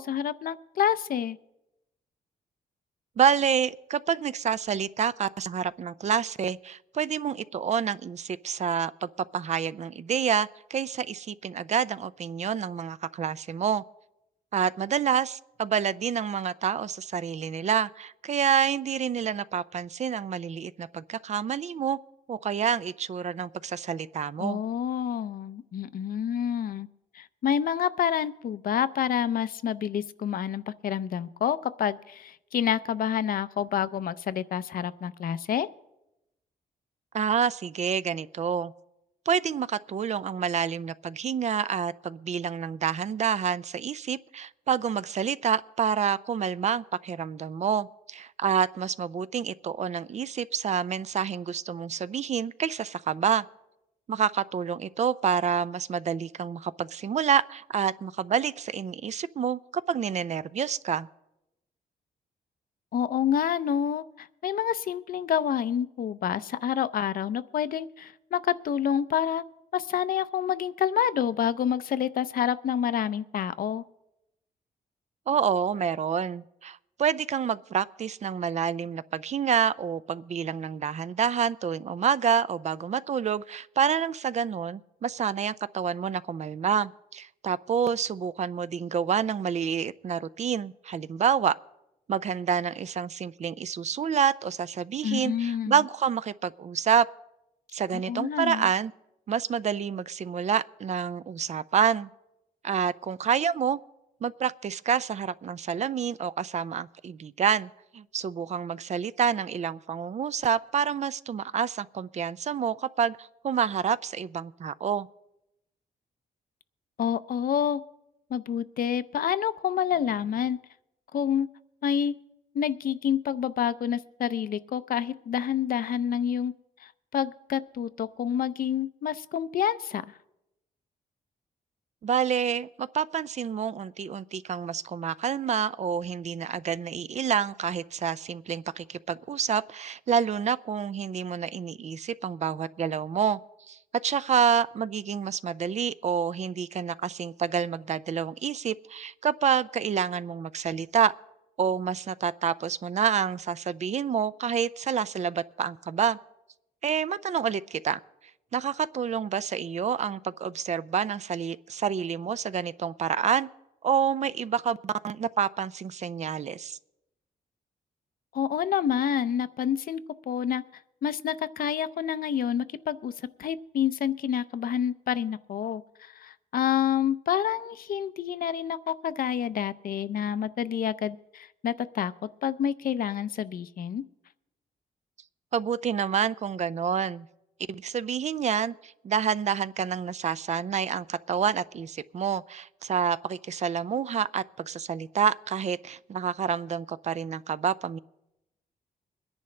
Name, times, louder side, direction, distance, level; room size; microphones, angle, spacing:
voice 1, 0.0-1.4 24.4-26.9 27.1-35.7 62.9-69.4 69.7-73.8 95.0-95.7 97.9-98.7 117.0-117.8 118.3-120.6 121.1-121.5 121.8-122.2 122.5-126.5 126.8-130.0 168.3-170.0 170.3-170.6 171.0-173.1 173.4-182.1 182.4-184.0, left 9 dB, 65° left, 0.6 m, -28 dB
voice 2, 3.2-13.8 14.5-22.0 22.3-24.6 37.1-38.7 39.3-53.4 54.1-61.1 75.3-91.5 92.1-97.1 97.7-98.9 99.3-102.1 102.6-103.8 104.2-115.1 132.0-143.4 143.7-151.1 151.6-156.2 156.8-158.0 158.5-163.5 163.8-166.8 185.5-187.3 187.7-198.0, right 7 dB, 45° right, 0.4 m, -28 dB
22.5 x 10.5 x 3.3 m
cardioid pair, 95°, 16 cm